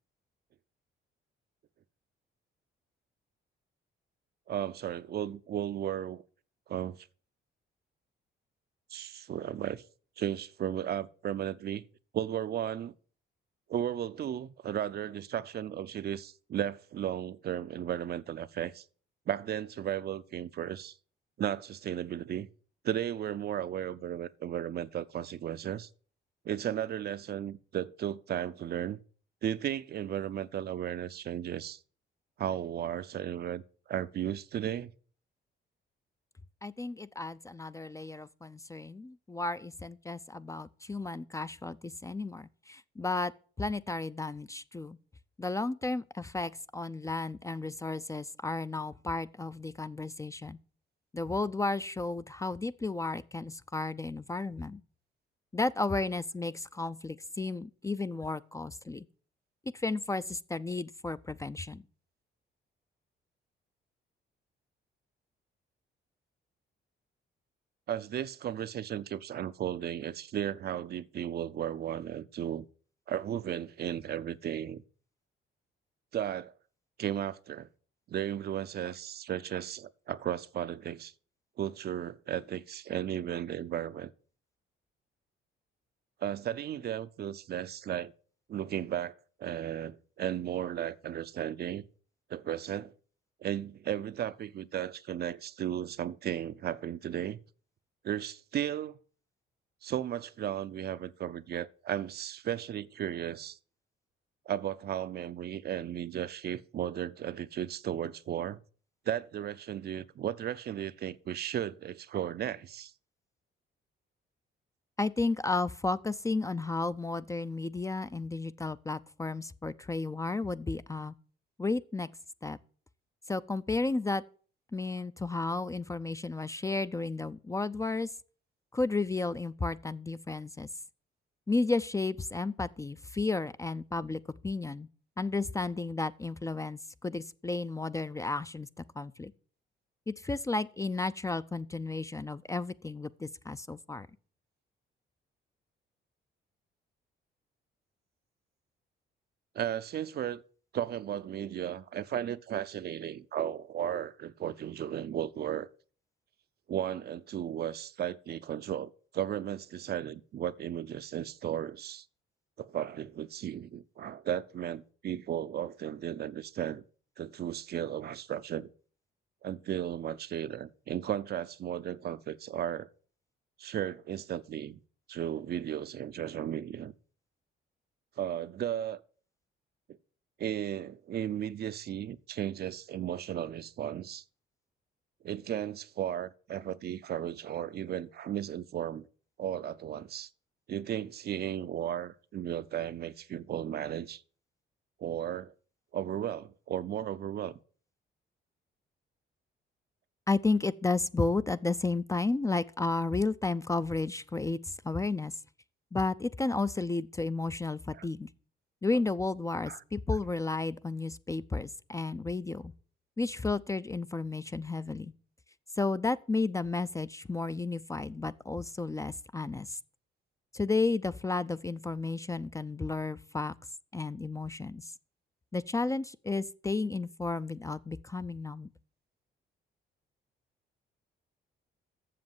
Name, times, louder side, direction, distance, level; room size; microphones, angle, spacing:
voice 1, 4.5-6.2 6.7-7.1 8.9-9.8 10.2-11.8 12.1-12.9 13.7-18.8 19.3-20.9 21.4-22.5 22.8-25.9 26.5-29.0 29.4-31.8 32.4-33.6 33.9-34.9 67.9-72.7 73.1-74.8 76.1-76.5 77.0-77.7 78.1-81.1 81.6-84.1 86.2-88.1 88.5-91.9 92.3-92.9 93.4-97.4 98.0-98.9 99.8-103.6 104.5-108.6 109.1-112.9 149.6-150.4 150.7-155.7 156.7-162.0 162.6-166.8 167.2-168.7 169.4-172.9 173.6-174.8 175.1-176.9 178.2-179.0 180.4-184.2 185.2-189.1 189.4-190.3 190.7-194.2 195.0-195.5 195.9-197.6 207.9-208.1 209.7-209.8, right 10 dB, 55° right, 0.5 m, -35 dB
voice 2, 36.6-43.3 43.6-45.0 45.4-50.6 51.1-54.8 55.5-59.1 59.7-61.8 115.0-121.1 121.6-122.1 122.4-122.6 123.3-124.2 124.7-128.1 128.7-130.7 131.5-134.9 135.2-138.7 139.0-139.3 140.1-144.1 200.3-205.3 205.9-208.3 208.8-212.7 213.2-215.1 215.8-219.8 220.5-223.5 223.9-224.9 225.5-228.7, left 3 dB, 15° left, 0.4 m, -33 dB
7.5 x 6.9 x 7.7 m
cardioid pair, 90°, 20 cm